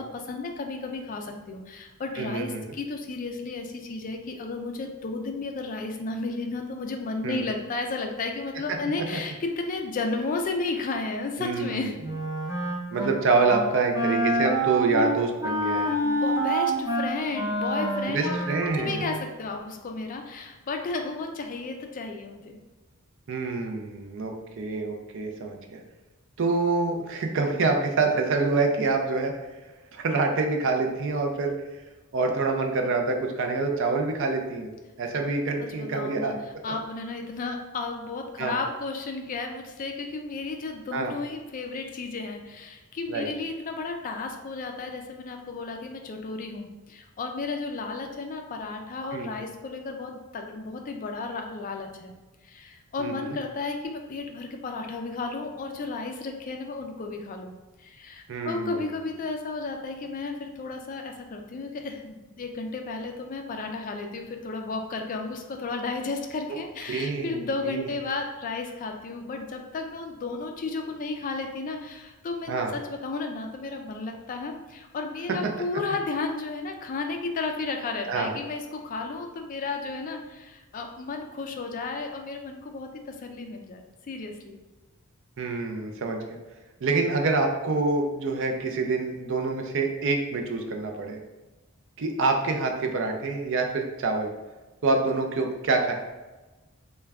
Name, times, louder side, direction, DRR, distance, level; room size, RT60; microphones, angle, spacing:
voice 1, 0.0-12.0 16.0-18.3 18.8-22.6 35.7-36.3 36.6-52.1 52.4-57.5 57.8-84.6, left 3 dB, 35° left, 4 dB, 0.3 m, -33 dB
voice 2, 2.2-2.6 7.2-7.4 11.4-11.9 12.9-15.9 18.1-19.0 23.3-25.8 26.4-29.3 29.9-31.5 32.1-34.7 35.0-36.3 38.4-38.5 40.9-41.1 43.1-43.3 49.1-49.3 53.0-53.3 58.3-58.9 66.9-67.9 72.5-72.7 78.1-78.3 85.4-86.2 86.8-91.2 92.0-94.3 94.8-95.9, right 3 dB, 60° right, 3 dB, 0.4 m, -26 dB
Wind instrument woodwind instrument, 12.0-13.1 13.4-13.7 13.9-19.2, right 1 dB, 15° right, 0.7 m, -27 dB
3.4 x 2.2 x 3.4 m, 1.2 s
head